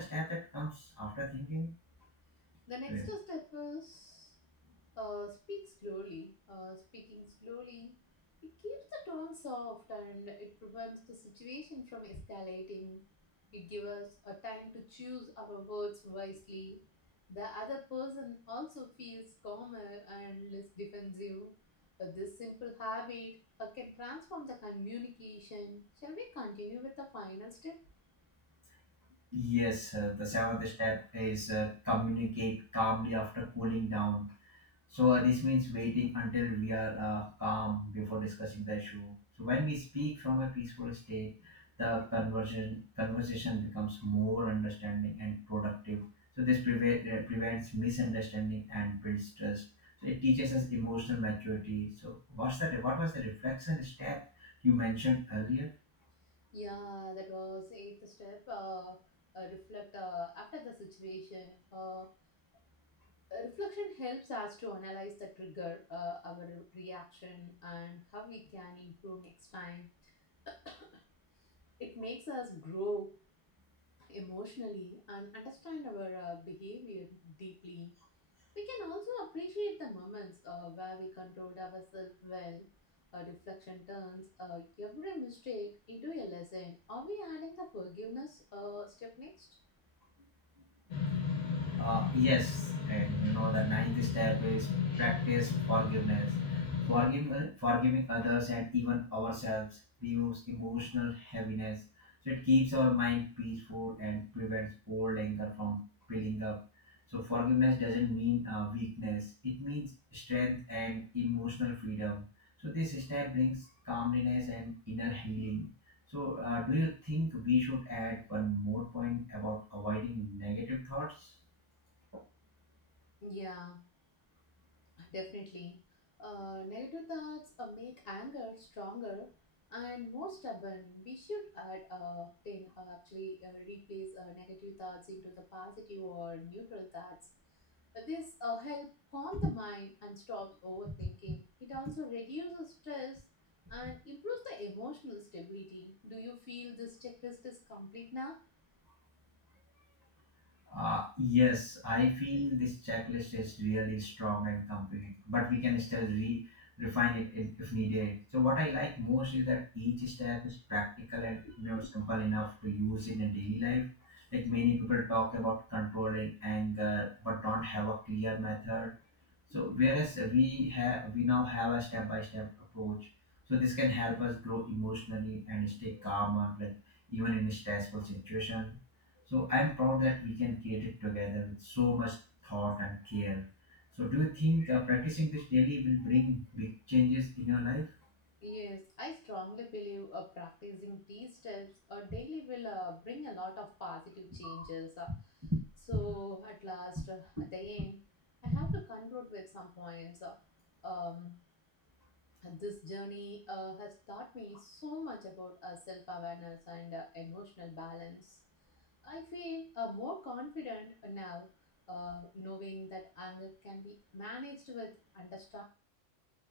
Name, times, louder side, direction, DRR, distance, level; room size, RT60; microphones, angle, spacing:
voice 1, 0.0-1.7 2.9-3.1 29.3-34.3 34.9-46.1 46.4-49.6 50.0-55.7 91.8-94.7 95.0-101.8 102.2-106.6 107.1-112.3 112.6-115.7 116.1-121.3 122.1-122.2 150.7-168.9 169.5-173.1 173.5-176.7 177.1-178.8 179.3-182.2 182.4-183.4 184.0-187.9 194.4-194.7 195.5-195.6 198.4-198.6, left 2 dB, 25° right, -4 dB, 0.5 m, -33 dB
voice 2, 2.7-4.3 5.0-7.9 8.4-13.0 13.5-16.8 17.3-21.5 22.0-27.8 55.4-55.5 56.5-59.0 59.3-62.1 63.3-69.9 70.5-71.0 71.8-73.2 74.0-77.9 78.6-82.7 83.1-89.5 123.2-123.9 125.0-125.8 126.2-129.3 129.7-137.2 137.9-143.3 143.7-148.4 161.4-161.6 188.4-195.1 195.9-198.0 198.4-200.4 200.8-201.4 202.4-208.4 209.0-211.5 211.9-215.6, left 2 dB, 65° left, 0 dB, 0.7 m, -43 dB
sound 1, 90.9-97.1, left 6 dB, 80° left, 1.0 m, -34 dB
2.6 x 2.4 x 2.3 m, 0.34 s
omnidirectional pair, 1.3 m